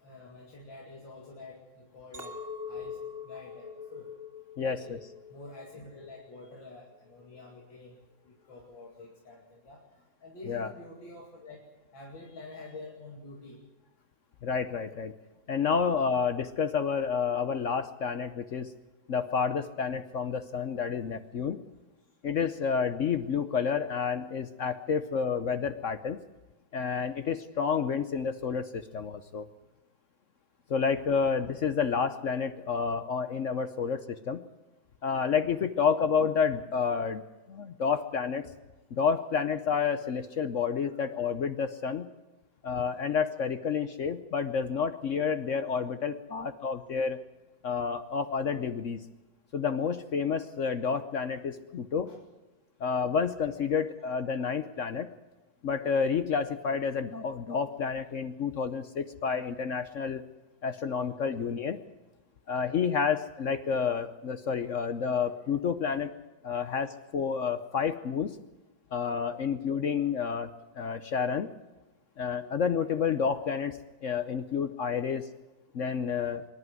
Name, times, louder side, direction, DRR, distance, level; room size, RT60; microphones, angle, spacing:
voice 1, 0.0-2.4 2.7-4.1 4.6-5.0 5.3-8.0 8.2-11.6 11.9-13.6 40.9-41.0 52.0-52.2 65.9-66.1 66.6-66.8, left 2 dB, 90° left, -1 dB, 3.2 m, -48 dB
Chink clink, 2.1-6.5 6.9-7.4, left 5 dB, 30° right, 2.1 m, -43 dB
voice 2, 4.6-5.0 10.5-10.7 14.4-15.1 15.5-18.7 19.1-21.6 22.2-26.2 26.7-29.5 30.7-34.4 35.0-37.2 37.5-38.4 38.9-42.1 42.6-47.2 47.6-49.0 49.5-52.1 52.8-55.1 55.6-60.2 60.6-61.8 62.5-66.1 66.4-68.4 68.9-70.5 70.7-71.5 72.2-75.3 75.7-76.4, left 6 dB, 55° left, 11 dB, 0.9 m, -29 dB
24.5 x 11.5 x 9.4 m, 1.1 s
omnidirectional pair, 2.0 m